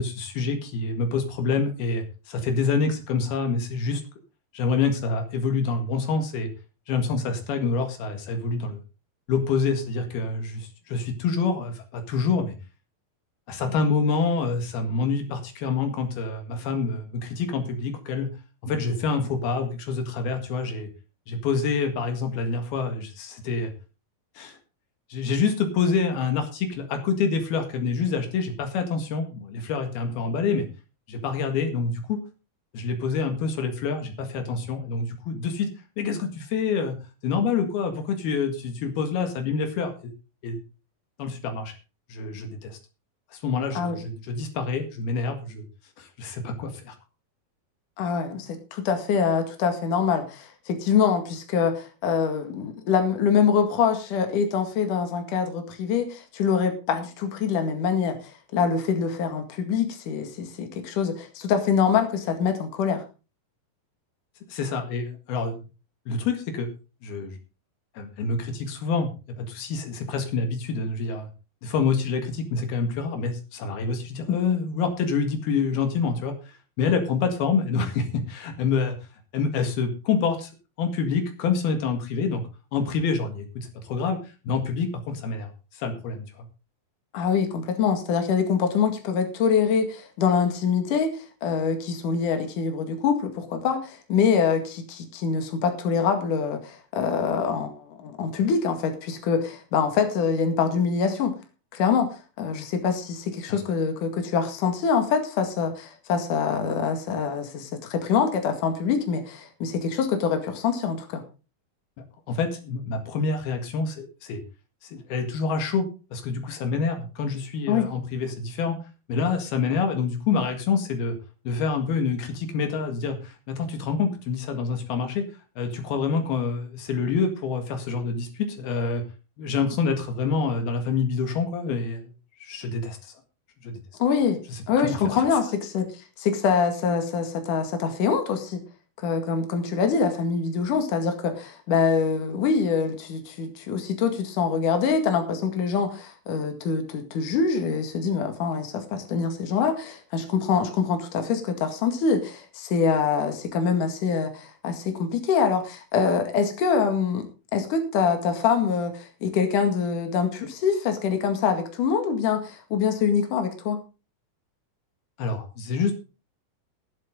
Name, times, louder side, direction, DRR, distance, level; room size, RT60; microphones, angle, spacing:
voice 1, 0.0-4.0 4.5-6.5 6.9-8.8 9.3-12.6 13.5-18.3 18.6-20.9 21.3-23.7 24.4-24.6 25.1-30.7 31.1-32.2 32.7-35.7 36.0-37.0 37.2-40.1 40.4-40.6 41.2-41.7 42.1-42.8 43.4-45.7 46.0-46.9 64.5-65.6 66.1-66.7 67.0-67.4 68.0-69.1 69.4-71.3 71.6-76.3 76.8-79.0 79.3-80.5 80.8-82.4 82.7-84.2 84.5-85.5 85.8-86.3 112.3-114.4 114.9-118.8 119.1-121.2 121.5-125.3 125.6-129.0 129.4-132.1 132.4-133.1 133.6-133.8 134.5-135.2 165.2-165.9, left 5 dB, 85° left, 6 dB, 3.8 m, -27 dB
voice 2, 48.0-63.0 87.1-101.3 101.7-111.2 117.7-117.9 134.0-134.4 134.7-138.6 139.0-157.3 157.5-163.8, left 6 dB, 60° left, 6 dB, 3.4 m, -24 dB
19.5 x 7.8 x 3.8 m, 0.32 s
omnidirectional pair, 4.3 m